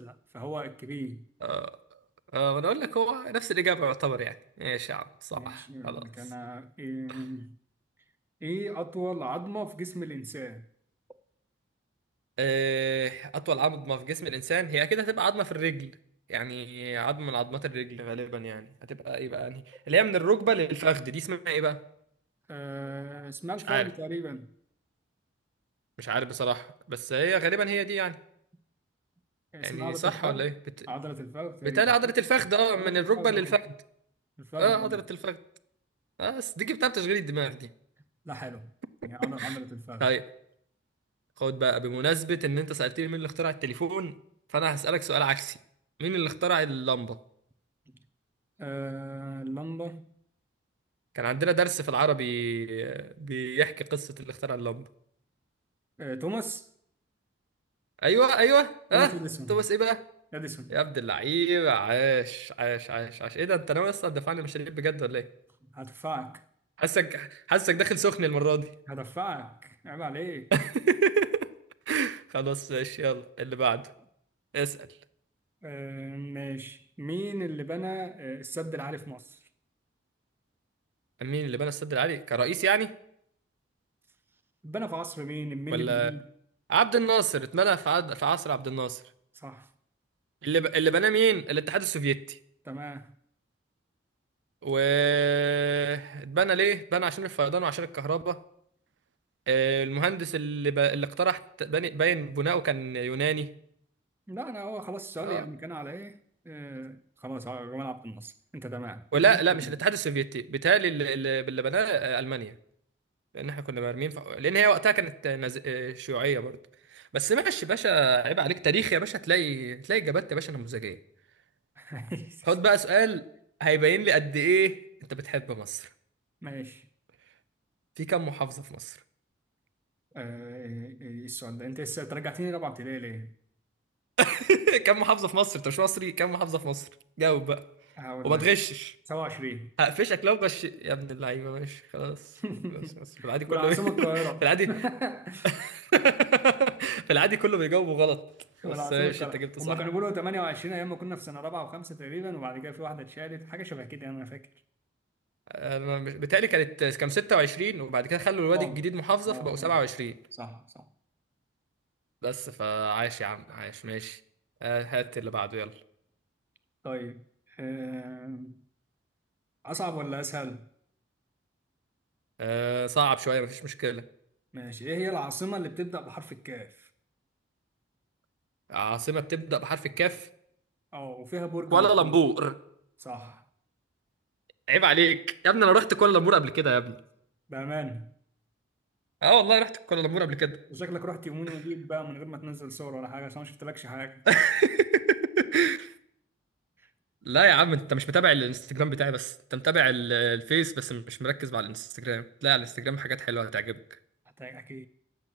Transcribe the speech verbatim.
لا فهو الكبير. آه آه أنا أقول لك هو نفس الإجابة يعتبر، يعني إيه شعب صح ماشي أقول لك خلاص. انا ايه إيه اطول عظمة في جسم الانسان؟ آه أطول عظمة في جسم الإنسان هي أكيد هتبقى عظمة في الرجل، يعني عظمة من عظمات الرجل غالبا، يعني هتبقى إيه بقى يعني اللي هي من الركبة للفخذ دي اسمها إيه بقى؟ آه اسمها مش الفخذ عارف. تقريبا. مش عارف بصراحة، بس هي غالبا هي دي يعني. اسمها يعني عضلة صح ولا الفخذ. ايه بت... عضلة الفخذ هي. بالتالي عضلة الفخذ اه من الركبة الفخذ اه. للفخذ. اه الفخذ اه. عضلة الفخذ. اه بس دي جبتها بتشغيل الدماغ دي. لا حلو. هي عضلة عضلة الفخذ. طيب خد بقى، بمناسبة ان انت سألتني مين اللي اخترع التليفون، فانا هسألك سؤال عكسي. مين اللي اخترع اللمبة؟ آه اللمبة. كان عندنا درس في العربي آه، بيحكي قصة اللي اخترع اللمبة. آه توماس. ايوه ايوه اه. توماس اديسون. توماس ايه بقى؟ اديسون. يا عبد اللعيب، عاش عاش عاش عاش. ايه ده، انت ناوي اصلا تدفعني مشاريب بجد ولا ايه؟ هدفعك. حاسك حاسك داخل سخن المرة دي. هدفعك عيب عليك. خلاص ماشي، يلا اللي بعده اسأل. آه ماشي. مين اللي بنى آه السد العالي في مصر؟ مين اللي بنى السد العالي كرئيس يعني؟ بنى في عصر مين؟ مين اللي ولا بنى؟ عبد الناصر، اتمنى في عد... في عصر عبد الناصر. صح. اللي ب... اللي بناه مين؟ الاتحاد السوفيتي. تمام. و اتبنى ليه؟ اتبنى عشان الفيضان وعشان الكهرباء. آه، المهندس اللي ب... اللي اقترح ت- بني- باين بناؤه كان يوناني. لا انا هو خلاص السؤال اه. يعني كان على ايه؟ آه خلاص على جمال عبد الناصر. انت تمام انت كده ولا لا، مش تمام. الاتحاد السوفيتي، بالتالي اللي, اللي اللي بناه آه، المانيا. لان احنا كنا مرمين في... لان هي وقتها كانت نز... آه، شيوعيه برضه. بس ماشي يا باشا، عيب عليك تاريخ يا باشا، تلاقي تلاقي اجابات يا باشا نموذجيه. خد بقى سؤال هيبين لي قد ايه انت بتحب مصر. ماشي. في كم محافظه في مصر؟ آه ايه إيه السؤال ده؟ انت لسه رجعتني رابعه ابتدائي ليه؟ كم محافظه في مصر؟ انت مش مصري، كم محافظه في مصر؟ جاوب بقى هقول وما لك. تغشش. سبعة وعشرين. هقفشك لو غش يا ابن اللعيبه. ماشي خلاص خلاص خلاص. في العادي كله والعاصمه في القاهره. العادي في العادي كله بيجاوبوا غلط، بس والعاصمه ماشي انت القاهره. جبت هم كانوا صح. بيقولوا ثمانية وعشرين ايام ما كنا في سنه رابعه وخمسه تقريبا، وبعد كده في واحده اتشالت حاجه شبه كده انا فاكر. انا مش- بيتهيألي كانت كام ستة وعشرين، وبعد كده خلوا الوادي اه الجديد محافظه اه فبقوا اه. سبعة وعشرين. صح صح. بس فعاش يا عم عاش. ماشي آه، هات اللي بعده يلا. طيب آه اصعب ولا اسهل؟ أه صعب شويه مفيش مشكله. ماشي. ايه هي العاصمه اللي بتبدا بحرف الكاف؟ عاصمه بتبدا بحرف الكاف. اه وفيها برج مشهور. كوالالمبور. صح. عيب عليك يا ابني، انا رحت كوالالمبور قبل كده يا ابني. بامان. اه والله رحت كوالالمبور قبل كده. شكلك رحت يومين وجيت بقى من غير ما تنزل صور ولا حاجه عشان ما شفتلكش حاجه. لا يا عم، انت مش متابع الانستجرام بتاعي بس، انت متابع ال- الفيس بس، مش مركز مع الانستجرام. لا على الانستجرام حاجات حلوه هتعجبك. هتحتاج اكيد.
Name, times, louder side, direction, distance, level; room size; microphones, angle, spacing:
voice 1, 0.0-1.2 5.3-7.6 8.4-10.7 22.5-24.5 29.5-30.5 30.9-32.1 32.8-33.5 34.4-35.0 38.3-38.7 39.0-40.1 48.6-50.1 56.0-56.7 58.9-59.6 60.3-60.8 65.7-66.4 68.9-70.5 75.6-79.4 84.6-86.2 89.3-89.7 92.6-93.1 104.3-109.6 121.8-122.5 126.4-126.9 130.1-133.3 138.0-138.4 139.1-139.7 142.3-145.5 148.6-154.5 158.5-158.8 159.3-159.8 160.3-160.9 166.8-168.6 169.6-170.6 174.5-176.9 180.9-182.1 183.0-183.4 187.5-188.1 190.7-194.2 204.4-204.9, right 2 dB, 10° right, 0.4 m, -36 dB
voice 2, 2.3-5.0 5.3-6.0 12.4-15.9 16.3-21.8 23.7-23.9 26.0-28.2 29.6-30.5 31.6-33.6 34.6-35.4 36.2-37.7 39.4-39.6 40.0-40.2 41.4-44.1 44.5-45.6 46.0-47.1 51.2-54.8 58.0-59.1 59.5-60.0 60.7-65.2 66.8-68.7 70.5-71.4 71.9-73.8 74.5-74.8 81.2-82.9 85.7-86.1 86.7-89.0 90.4-92.2 94.6-98.4 99.5-103.5 105.2-105.4 109.1-112.5 113.3-116.6 117.1-121.0 122.5-123.2 123.6-124.8 125.1-125.9 128.0-128.8 134.2-136.9 137.2-137.6 138.2-138.9 139.8-142.2 143.2-144.7 145.4-148.2 148.6-149.7 155.5-160.1 162.2-164.2 164.6-165.7 172.4-174.0 178.7-180.2 181.7-182.6 184.7-187.0 189.2-190.5 194.3-195.9 197.3-203.8, right 6 dB, 80° right, 0.4 m, -26 dB
10.0 x 7.6 x 6.0 m
head